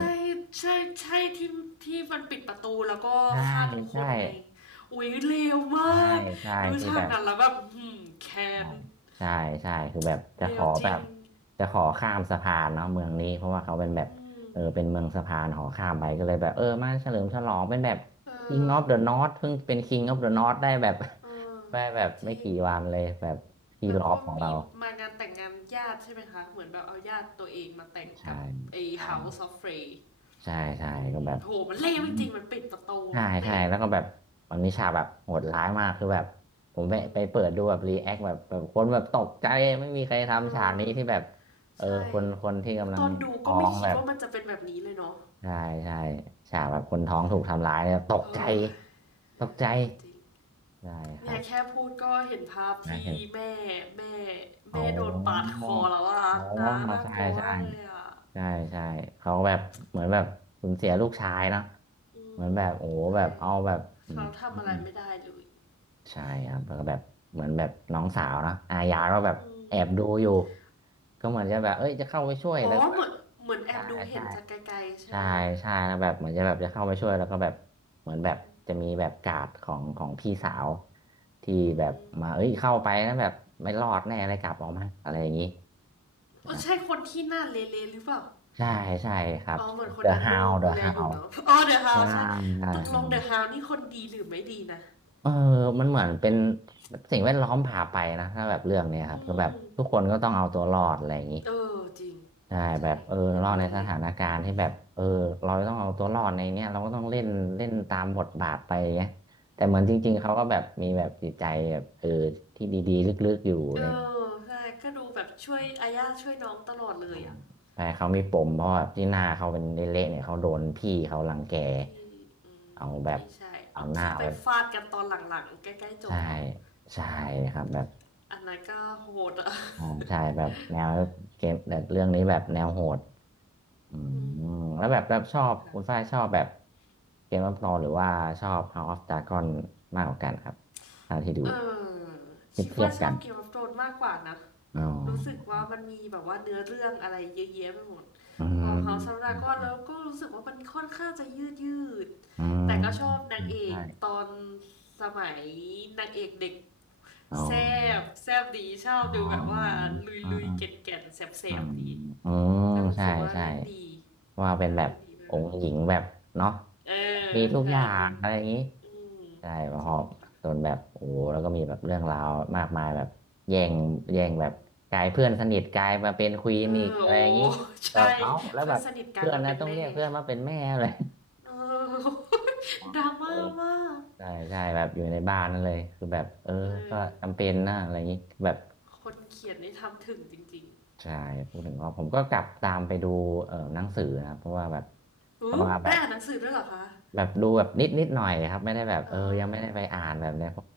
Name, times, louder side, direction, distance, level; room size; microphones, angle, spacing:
voice 1, 0.0-8.8 9.1-9.2 10.4-11.2 14.0-14.6 18.3-18.8 21.2-21.8 22.2-22.7 23.8-28.3 28.7-30.0 31.0-32.6 32.9-33.7 36.9-37.2 40.4-40.9 41.9-42.3 42.8-45.2 48.2-48.7 49.3-49.9 51.2-58.1 62.1-62.7 63.1-63.3 64.2-65.4 69.4-69.8 72.6-73.1 73.4-75.5 78.1-78.3 81.6-82.1 86.5-88.3 89.6-94.9 99.1-99.7 101.4-102.2 102.8-103.0 103.3-103.9 107.5-107.8 113.7-117.3 121.9-123.6 123.9-126.4 128.3-129.9 130.5-130.7 134.1-134.6 135.4-135.5 140.8-141.1 141.4-144.5 145.0-154.6 155.0-156.5 157.0-157.2 157.5-162.0 162.7-164.0 164.6-164.9 165.2-165.3 166.9-168.1 168.9-169.4 176.6-180.1 181.4-184.0 184.4-184.6 186.6-187.1 189.0-190.7 195.4-196.9 199.1-199.7, left 4 dB, 75° left, 3.2 m, -31 dB
voice 2, 3.3-4.3 6.0-7.1 8.6-8.8 9.2-11.1 11.6-14.1 14.5-18.1 18.5-21.4 21.7-23.4 23.8-24.7 28.2-28.7 29.0-29.3 30.4-31.4 32.0-32.3 33.1-34.2 34.5-36.3 36.7-41.3 41.8-44.0 45.4-48.7 49.4-49.9 50.8-51.4 52.9-53.2 54.7-55.9 56.3-57.7 58.3-61.7 62.4-64.3 64.7-64.8 66.1-67.0 67.3-69.5 69.7-70.5 71.2-72.8 73.7-74.4 75.1-77.6 78.1-80.8 81.5-85.5 86.5-86.6 88.6-89.6 90.0-91.2 92.0-93.2 95.2-96.6 96.9-99.5 99.8-101.4 102.5-109.1 109.6-114.0 117.1-117.4 117.8-121.9 122.8-123.3 123.7-124.4 126.1-126.6 126.9-127.9 129.8-131.1 131.4-133.0 133.9-136.6 137.3-140.5 141.1-141.6 142.6-143.2 144.7-145.7 148.4-149.4 152.4-153.9 157.3-158.0 159.0-160.6 161.5-163.7 164.4-165.0 165.3-166.6 167.3-168.7 169.4-170.2 170.4-173.1 173.5-174.6 174.9-177.5 177.9-178.8 179.2-181.1 183.3-183.5 184.2-188.7 191.0-194.9 195.5-196.0 197.1-200.6, right 2 dB, 20° right, 0.7 m, -28 dB
19.5 x 11.5 x 5.5 m
head